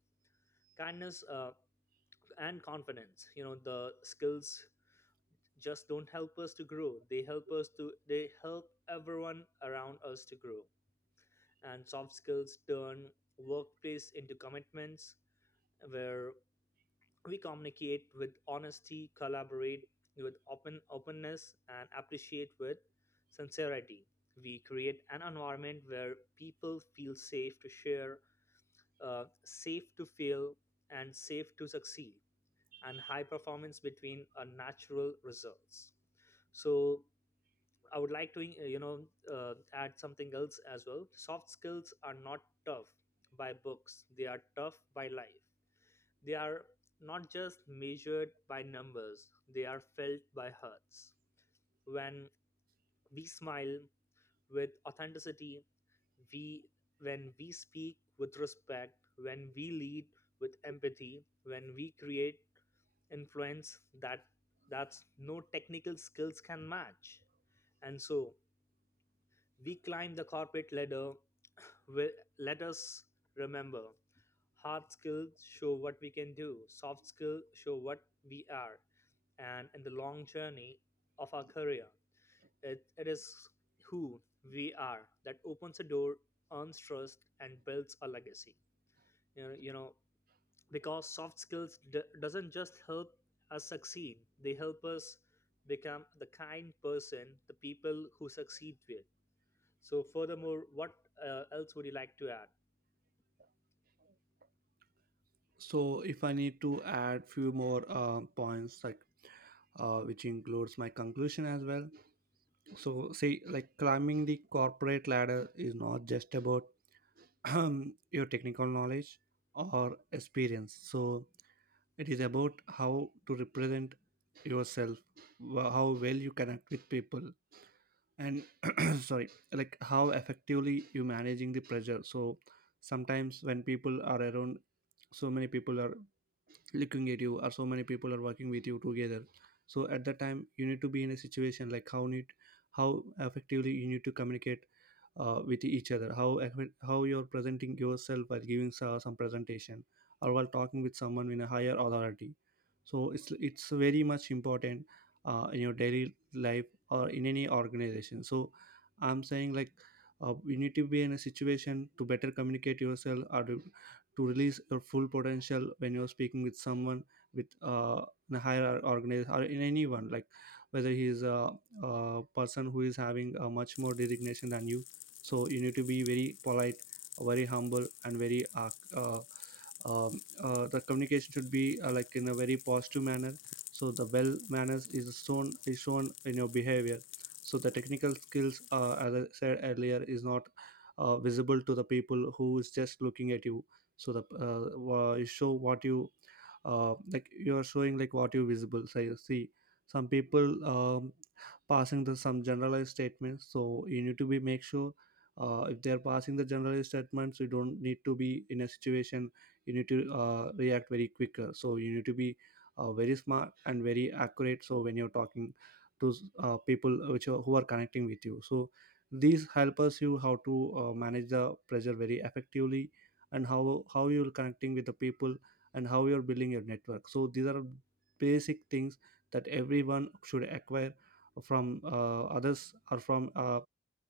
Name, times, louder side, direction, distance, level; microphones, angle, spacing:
voice 1, 0.8-1.5 2.3-4.7 5.6-10.7 11.6-13.1 13.4-15.1 15.8-16.4 17.2-19.9 20.2-22.8 23.4-24.0 24.4-28.2 29.0-30.5 30.9-32.2 32.8-35.9 36.2-37.0 37.8-42.9 43.4-45.4 46.2-46.7 47.0-51.1 51.9-52.3 53.1-53.9 54.5-55.6 56.3-56.7 57.0-58.9 59.2-60.1 60.4-62.4 63.1-64.2 64.7-67.2 67.8-68.4 69.6-71.2 71.6-73.0 73.4-74.0 74.6-78.8 79.4-80.8 81.2-81.9 82.3-83.5 83.8-86.2 86.5-88.5 89.4-89.9 90.7-93.1 93.5-95.2 95.7-99.0 99.8-102.5, left 1 dB, 15° left, 0.7 m, -43 dB
voice 2, 32.7-33.1 105.6-109.0 109.2-112.0 112.7-116.7 117.4-119.1 119.5-121.2 122.0-123.9 124.4-127.7 128.2-132.4 132.8-134.6 135.1-136.1 136.7-139.3 139.7-142.2 142.7-144.6 145.2-149.8 150.2-152.3 152.9-159.9 160.2-167.0 167.3-174.8 175.2-176.8 177.2-183.4 183.7-187.0 187.4-193.6 194.0-199.5 199.9-201.1 201.4-204.9 205.4-209.3 209.7-212.3 212.6-218.7 219.1-222.9 223.3-225.4 225.7-227.8 228.2-228.9 229.3-230.9 231.4-233.7, right 2 dB, 50° right, 1.1 m, -34 dB
snow on leaves, 173.7-189.0, left 15 dB, 85° left, 2.7 m, -50 dB
head